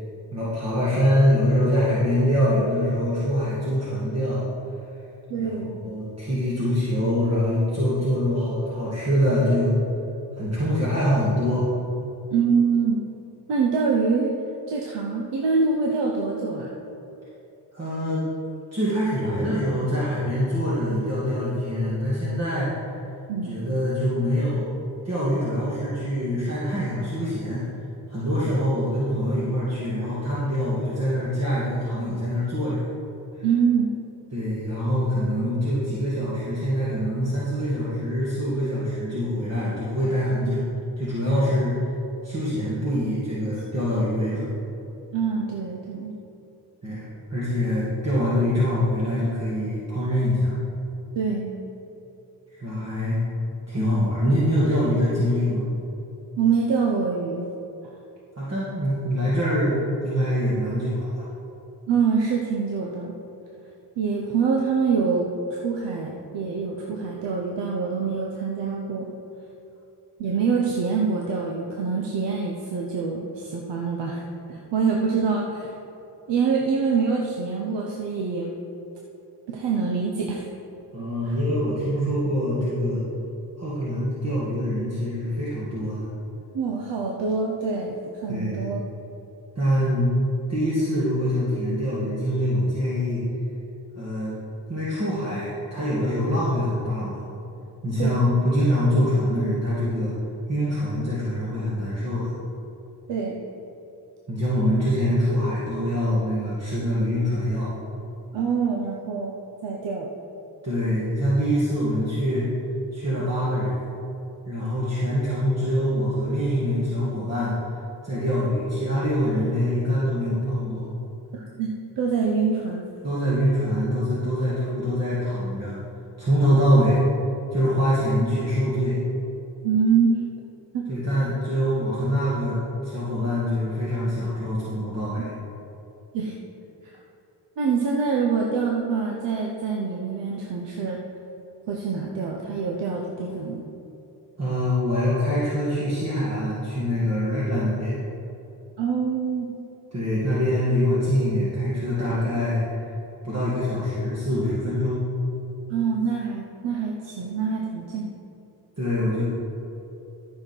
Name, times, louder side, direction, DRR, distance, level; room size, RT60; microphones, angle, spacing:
voice 1, 0.3-4.4 5.4-9.7 10.4-11.7 17.7-18.2 18.7-22.7 23.5-24.7 25.0-27.7 28.1-32.8 33.4-33.5 34.3-40.6 41.0-41.8 42.2-44.5 46.8-47.0 47.3-50.6 52.5-53.2 53.7-55.6 58.4-59.8 60.0-61.2 80.9-83.0 83.6-86.1 88.3-88.7 89.6-90.1 90.5-93.2 94.0-94.3 94.7-97.2 97.8-100.1 100.5-102.3 104.3-107.7 110.6-112.5 112.9-113.9 114.5-117.5 118.0-120.9 123.0-125.8 126.2-127.0 127.5-129.0 130.9-132.6 132.8-135.3 144.4-148.0 149.9-152.9 153.2-155.1 158.8-159.2, equal, 35° right, -9 dB, 2.4 m, -24 dB
voice 2, 5.3-5.7 12.3-13.0 13.5-14.3 14.7-16.7 23.3-23.5 28.5-28.6 33.4-33.9 43.4-43.6 45.1-46.1 51.1-51.5 56.4-57.5 61.9-63.2 64.0-69.1 70.2-75.7 76.3-78.5 79.5-80.5 81.2-81.4 86.5-88.8 98.0-98.2 103.1-103.3 108.3-109.3 109.6-110.1 121.3-122.8 129.6-130.2 130.7-130.9 135.2-135.3 136.1-136.4 136.8-136.9 137.6-141.0 141.7-143.6 148.8-149.5 152.1-152.4 155.7-158.1, right 5 dB, 85° right, -1 dB, 1.0 m, -25 dB
13.0 x 5.9 x 4.6 m, 3.0 s
cardioid pair, 85°, 42 cm